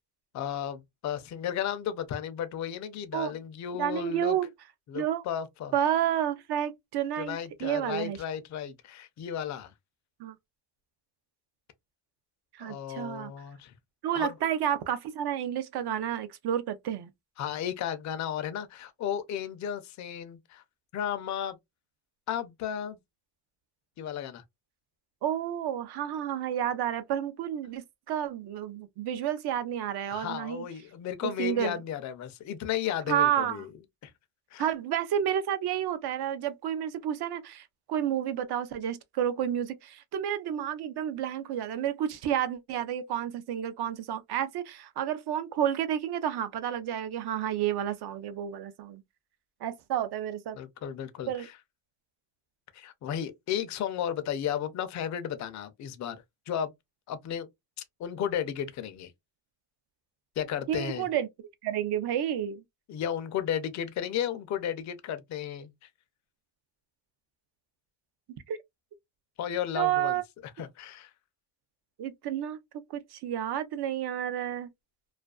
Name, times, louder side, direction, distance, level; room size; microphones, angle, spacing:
voice 1, 0.3-4.4 4.9-5.7 7.2-9.7 12.6-13.7 14.1-14.3 17.4-20.6 20.9-21.6 22.3-23.0 24.0-24.4 30.1-33.7 34.0-34.1 34.5-34.6 50.6-51.5 52.7-56.7 57.1-57.5 58.0-59.1 60.4-61.1 62.9-65.9 69.4-70.1 70.6-71.1, left 9 dB, 40° left, 0.4 m, -34 dB
voice 2, 3.8-4.5 4.9-5.2 5.7-8.2 10.2-10.3 12.5-13.3 14.0-17.1 25.2-30.6 31.4-31.8 33.1-33.7 34.6-49.0 49.6-50.6 51.3-51.5 60.7-61.3 61.6-62.6 68.5-68.6 69.8-70.2 72.0-72.6 72.9-74.7, right 10 dB, 55° right, 0.5 m, -30 dB
2.4 x 2.2 x 2.2 m
cardioid pair, 110°, 50 cm